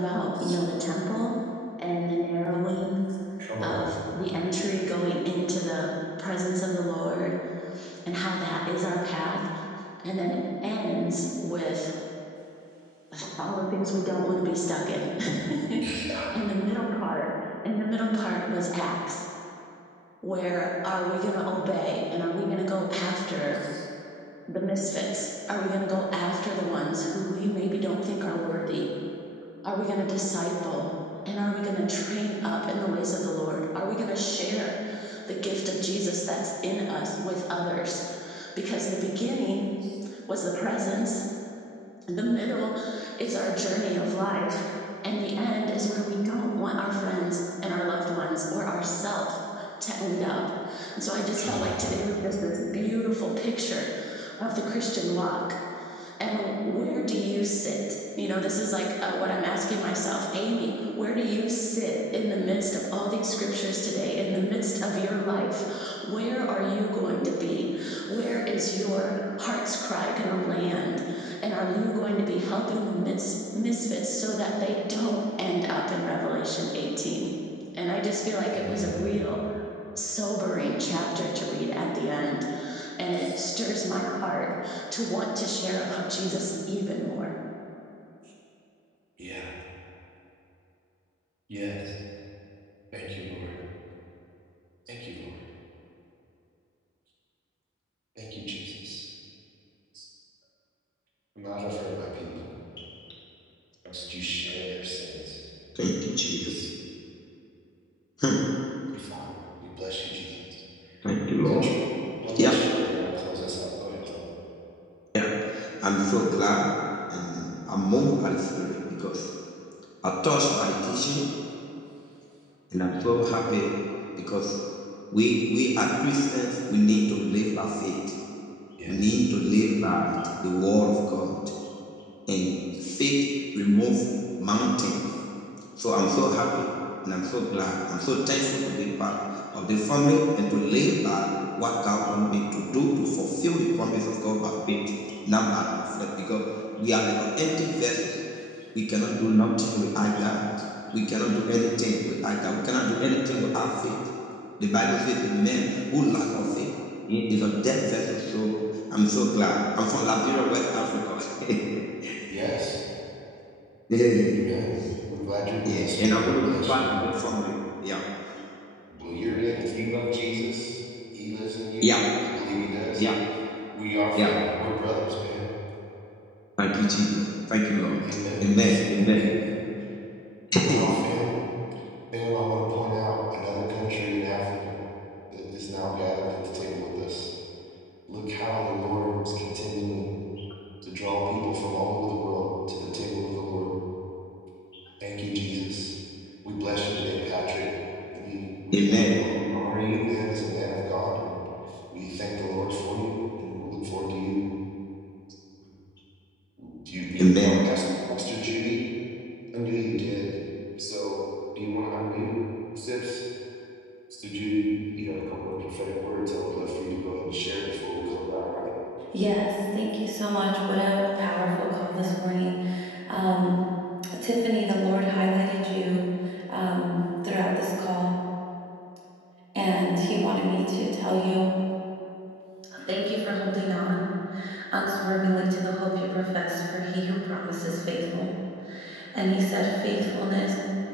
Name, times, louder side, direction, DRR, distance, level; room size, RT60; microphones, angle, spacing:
voice 1, 0.0-1.3 1.8-3.0 3.6-5.9 6.2-12.0 13.1-19.3 20.2-23.6 24.5-28.9 29.6-30.9 31.2-39.7 40.1-41.3 42.1-44.7 45.0-55.4 55.7-57.8 58.2-77.3 77.7-79.6 79.9-87.3, equal, ahead, -7 dB, 1.6 m, -29 dB
voice 2, 3.4-3.8 15.8-16.4 23.7-23.8 51.4-51.8 78.5-79.0 89.2-89.5 91.5-92.0 92.9-93.5 94.9-95.4 98.2-99.1 99.9-100.1 101.4-102.5 103.8-105.4 106.4-106.8 108.9-110.6 111.5-111.8 112.2-114.2 128.8-129.0 162.3-162.9 164.3-166.8 168.9-170.8 171.1-171.9 172.2-173.1 173.7-175.5 178.0-179.9 180.7-181.4 182.1-184.8 185.3-187.3 188.1-190.1 190.8-193.7 195.0-196.0 196.4-197.7 198.1-201.4 201.9-204.4 205.6-205.7 206.6-208.8 209.5-210.4 210.8-211.3 211.6-212.4 212.7-213.3 214.2-218.7, equal, 45° right, -5 dB, 2.5 m, -31 dB
voice 3, 105.7-106.5 108.2-108.5 111.0-111.6 112.4-112.6 115.1-116.8 117.1-119.3 120.0-121.3 122.7-123.7 124.2-124.6 125.1-128.2 128.9-130.2 130.4-131.4 132.3-133.2 133.5-134.1 134.4-135.2 135.8-136.7 137.0-141.3 141.6-144.8 145.1-148.2 148.7-150.4 150.9-154.0 154.6-156.7 157.1-158.6 158.9-161.6 162.0-162.3 163.9-164.4 165.7-168.1 171.8-172.0 173.0-173.1 174.1-174.3 176.6-178.0 178.4-179.2 180.5-180.9 194.7-194.8 198.7-199.2 207.1-207.6, equal, 20° left, -2 dB, 1.1 m, -25 dB
voice 4, 219.1-223.6 224.1-226.9 227.2-228.1 229.5-231.5 232.7-238.3 238.6-240.5, equal, 30° right, -5 dB, 2.3 m, -26 dB
12.5 x 11.5 x 3.7 m, 2.8 s
head